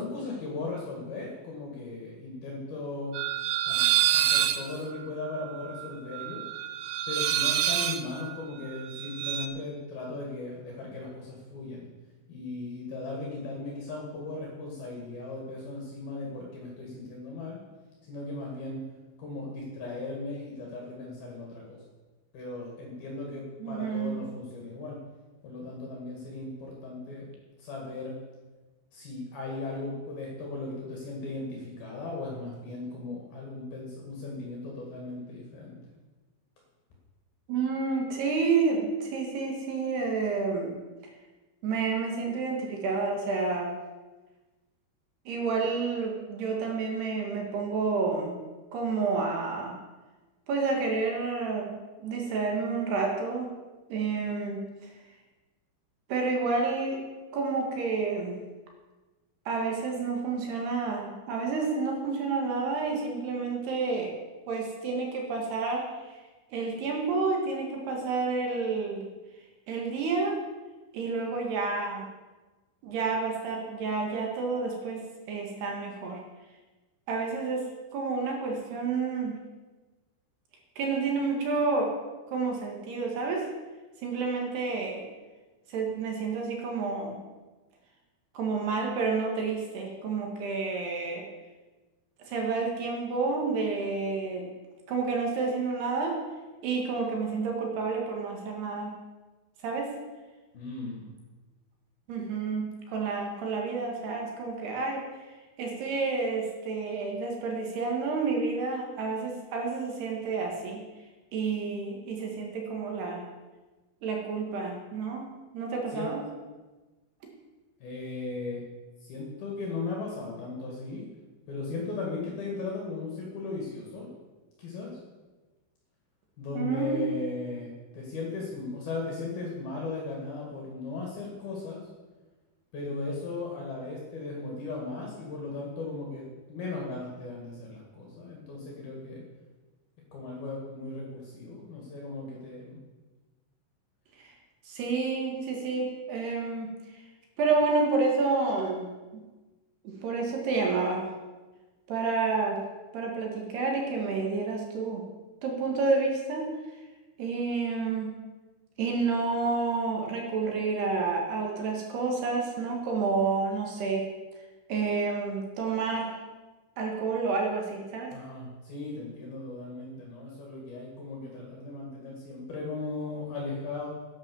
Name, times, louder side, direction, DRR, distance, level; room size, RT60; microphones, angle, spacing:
voice 1, 0.0-3.1 3.7-6.4 7.1-11.9 12.3-17.6 18.0-18.8 19.2-21.8 22.3-25.0 25.4-27.3 27.6-28.1 28.9-35.8 100.5-101.1 115.9-116.1 117.8-118.6 119.0-121.0 121.5-124.1 124.6-125.0 126.4-131.9 132.7-139.2 140.1-142.8 168.1-173.9, left 3 dB, 55° left, -2 dB, 3.7 m, -37 dB
sound 1, 3.1-9.5, right 12 dB, 85° right, 2.3 m, -27 dB
voice 2, 23.6-24.2 37.5-40.8 41.6-43.7 45.3-48.4 48.7-49.7 50.5-53.5 53.9-54.6 56.1-57.0 57.3-58.4 59.5-64.1 64.5-66.2 66.5-69.1 69.7-70.4 70.9-72.1 72.8-76.2 77.1-77.7 77.9-79.4 80.8-81.9 82.3-83.5 84.0-85.0 85.7-87.2 88.4-91.2 92.3-94.5 94.9-96.2 96.6-98.9 99.6-99.9 102.1-105.0 105.6-110.8 111.3-113.3 114.0-115.3 115.5-116.2 126.6-127.0 144.2-144.3 144.7-147.0 147.4-148.9 149.9-151.1 151.9-152.6 152.9-155.0 155.4-156.4 157.2-158.1 158.8-164.1 164.7-166.1 166.8-168.1, right 4 dB, 60° right, 0 dB, 3.6 m, -29 dB
11.5 x 9.4 x 7.1 m, 1.2 s
omnidirectional pair, 5.7 m